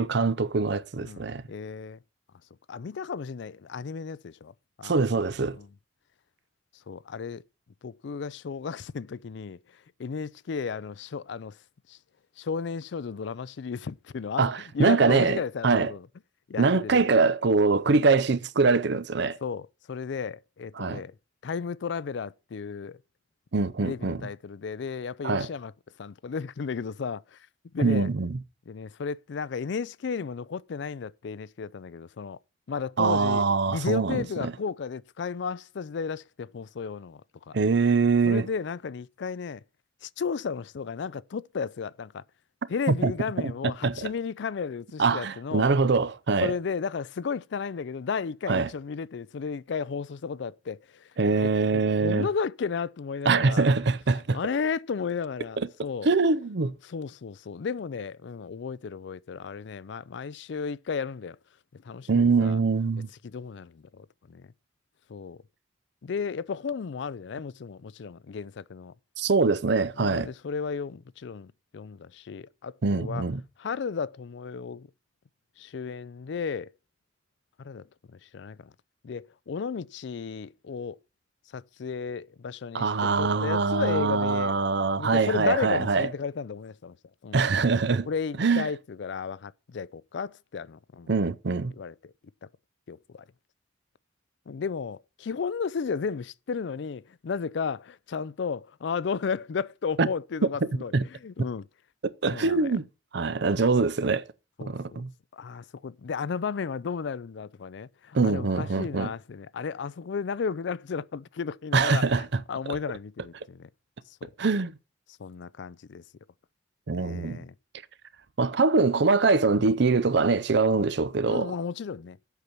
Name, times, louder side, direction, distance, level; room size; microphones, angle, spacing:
voice 1, 0.0-1.4 4.8-5.6 14.4-15.9 16.6-19.4 20.8-21.0 23.5-24.2 25.2-25.5 27.8-28.4 33.0-34.2 37.5-38.5 43.0-43.1 43.4-43.5 43.8-43.9 45.0-46.5 48.5-48.7 51.2-52.3 53.3-54.4 56.0-56.7 62.1-63.1 69.2-70.3 72.8-73.4 82.7-86.1 87.3-88.1 88.4-88.7 91.1-91.7 100.0-100.1 100.9-101.0 102.2-102.8 103.1-104.2 104.6-105.1 108.1-109.1 111.7-112.3 114.4-114.7 116.9-117.4 118.4-121.5, right 4 dB, 65° right, 0.6 m, -23 dB
voice 2, 1.0-2.0 2.7-4.5 4.8-5.0 5.5-5.7 6.9-7.4 7.8-11.6 11.9-12.0 12.4-16.1 16.5-17.1 19.4-21.1 21.4-23.0 23.8-25.7 26.0-27.4 27.7-28.1 28.7-32.4 32.7-37.6 38.2-39.6 40.0-42.2 42.7-45.7 46.4-53.7 54.3-56.1 56.8-61.4 61.7-62.6 63.2-64.5 65.1-65.4 66.0-68.9 70.0-73.2 73.6-74.9 75.6-76.7 77.6-78.7 79.0-81.0 81.5-84.6 85.0-87.0 87.2-87.4 88.1-91.1 91.7-92.1 92.4-92.5 92.9-93.3 94.5-101.7 102.3-102.8 104.6-105.0 105.3-113.7 114.1-114.3 115.2-116.0 116.9-117.5 121.3-122.2, left 5 dB, 65° left, 0.4 m, -34 dB
8.2 x 5.9 x 6.7 m
head